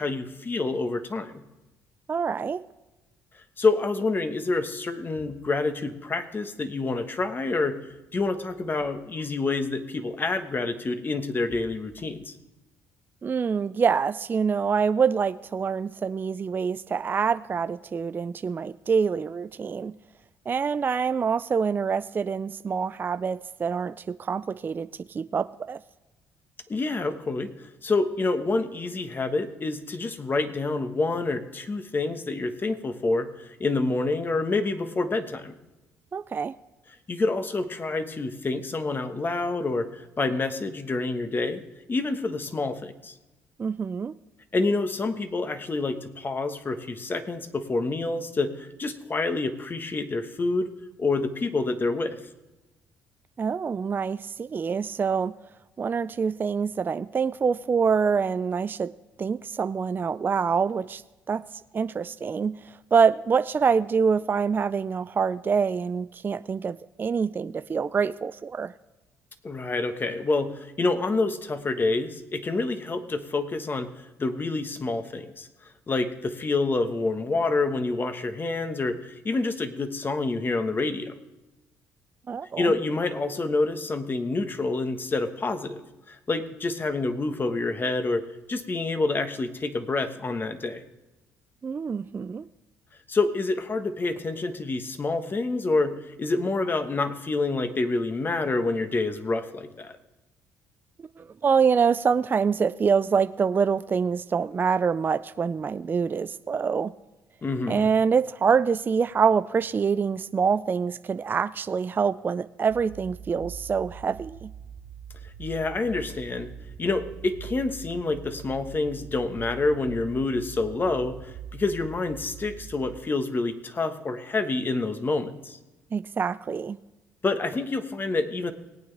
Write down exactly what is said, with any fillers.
how you feel over time. All right. So I was wondering, is there a certain gratitude practice that you want to try, or do you want to talk about easy ways that people add gratitude into their daily routines? Mm, yes, you know, I would like to learn some easy ways to add gratitude into my daily routine. And I'm also interested in small habits that aren't too complicated to keep up with. Yeah, okay. So, you know, one easy habit is to just write down one or two things that you're thankful for in the morning or maybe before bedtime. Okay. You could also try to thank someone out loud or by message during your day, even for the small things. Mm-hmm. And you know, some people actually like to pause for a few seconds before meals to just quietly appreciate their food or the people that they're with. Oh, I see. So, one or two things that I'm thankful for, and I should thank someone out loud, which that's interesting. But what should I do if I'm having a hard day and can't think of anything to feel grateful for? Right, okay. Well, you know, on those tougher days, it can really help to focus on the really small things, like the feel of warm water when you wash your hands, or even just a good song you hear on the radio. You know, Oh, you might also notice something neutral instead of positive, like just having a roof over your head or just being able to actually take a breath on that day. hmm So, is it hard to pay attention to these small things, or is it more about not feeling like they really matter when your day is rough like that? Well, you know, sometimes it feels like the little things don't matter much when my mood is low. Hmm. And it's hard to see how appreciating small things could actually help when everything feels so heavy. Yeah, I understand. You know, it can seem like the small things don't matter when your mood is so low because your mind sticks to what feels really tough or heavy in those moments. Exactly. But I think you'll find that even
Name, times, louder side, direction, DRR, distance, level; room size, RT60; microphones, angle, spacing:
voice 1, 0.0-1.4 3.6-7.8 8.1-12.3 26.7-35.6 37.1-41.6 41.9-43.1 44.5-50.7 51.0-52.2 69.4-73.9 74.2-75.5 75.9-81.1 82.6-90.8 93.1-100.0 107.4-107.9 115.2-116.5 116.8-125.6 127.2-128.5, left 3 dB, 30° left, 9 dB, 1.2 m, -27 dB
voice 2, 2.1-2.7 13.2-19.9 20.5-25.8 36.1-36.5 43.6-44.2 53.4-55.4 55.8-58.9 59.2-61.0 61.3-61.4 61.7-68.7 82.3-82.7 91.6-92.5 101.2-106.9 107.7-114.5 125.9-126.8, right 6 dB, 30° right, 14 dB, 0.4 m, -25 dB
sound 1, 112.7-123.0, right 8 dB, 65° right, 0.6 m, -43 dB
18.5 x 9.0 x 3.4 m, 1.0 s
hypercardioid pair, 60°, 6 cm